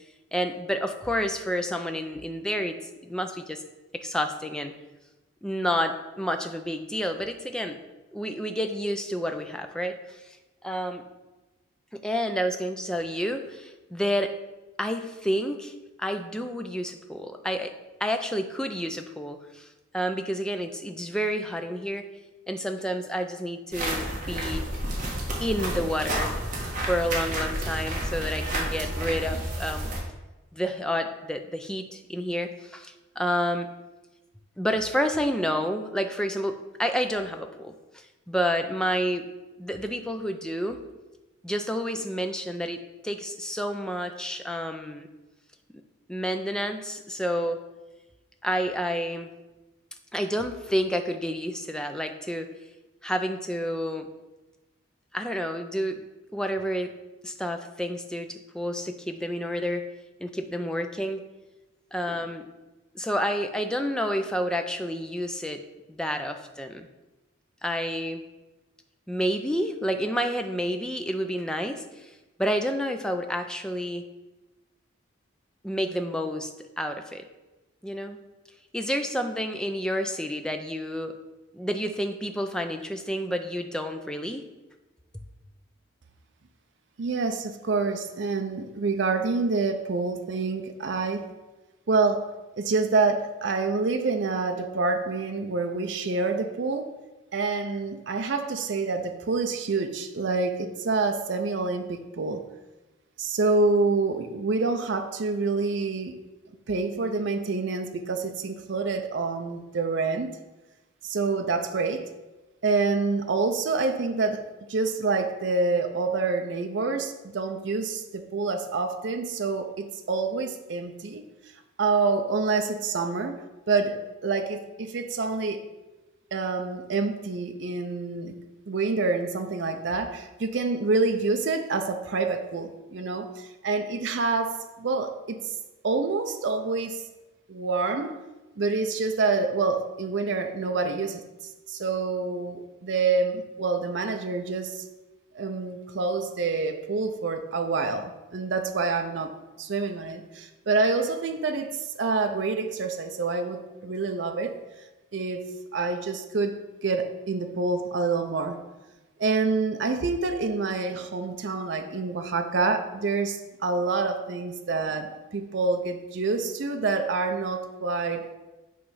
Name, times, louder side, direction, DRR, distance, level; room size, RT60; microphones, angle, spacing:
voice 1, 0.3-2.8 3.0-3.6 3.9-4.7 5.4-7.8 8.1-10.2 10.6-11.0 11.9-14.3 14.8-17.7 18.0-19.7 19.9-22.0 22.5-24.6 25.4-26.4 26.8-29.9 30.5-33.7 34.6-39.3 39.6-40.9 41.4-45.1 46.1-47.6 48.4-49.3 50.1-52.5 53.0-54.1 55.1-56.0 56.3-56.9 57.2-59.8 60.2-61.2 61.9-62.5 62.9-65.6 65.9-66.9 67.6-68.2 69.1-74.0 75.6-76.5 76.8-77.2 77.8-78.2 78.7-81.1 81.5-84.4, equal, 5° left, 6 dB, 0.4 m, -29 dB
sound 1, 23.7-30.0, right 1 dB, 40° right, 1.5 m, -30 dB
voice 2, 87.0-91.3 91.9-96.9 97.3-102.4 103.2-106.2 106.7-110.4 111.0-112.0 112.6-121.2 121.8-123.4 123.7-125.6 126.3-128.4 128.7-135.5 135.8-137.0 137.5-138.2 138.6-141.2 141.7-144.8 145.3-154.6 155.1-155.4 155.7-156.5 156.8-158.6 159.2-168.4, right 3 dB, 60° right, 6 dB, 0.5 m, -27 dB
8.5 x 3.2 x 5.5 m, 1.1 s
head